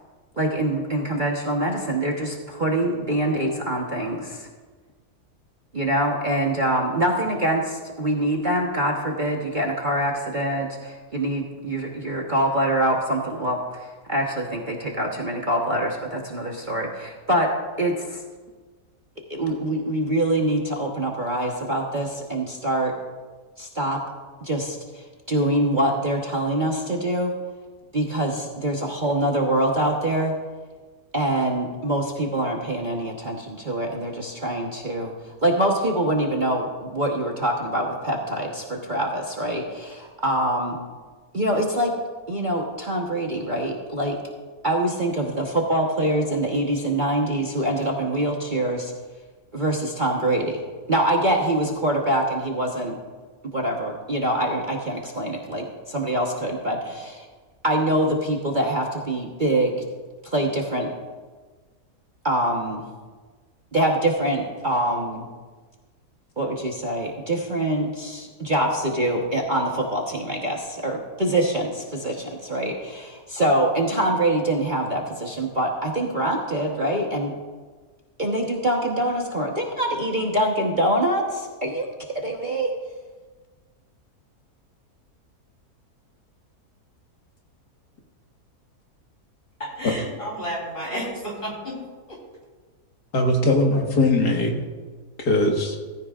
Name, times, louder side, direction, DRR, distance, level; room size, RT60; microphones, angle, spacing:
voice 1, 0.4-4.5 5.7-17.5 17.8-18.2 19.3-23.0 23.6-24.0 24.4-27.3 27.9-30.3 31.1-35.1 35.4-40.8 41.3-42.0 42.3-44.2 44.6-48.9 49.5-50.6 50.9-53.0 53.5-57.3 57.6-59.8 60.2-60.9 62.2-62.9 63.7-65.3 66.4-77.3 78.2-81.9 82.1-82.7, right 1 dB, 35° right, -1 dB, 1.2 m, -24 dB
voice 2, 89.6-91.8 92.1-92.2, equal, 35° left, -4 dB, 3.9 m, -32 dB
voice 3, 93.1-94.6 95.2-95.8, left 2 dB, 85° left, 1 dB, 2.3 m, -20 dB
17.0 x 15.5 x 2.5 m, 1.4 s
omnidirectional pair, 1.7 m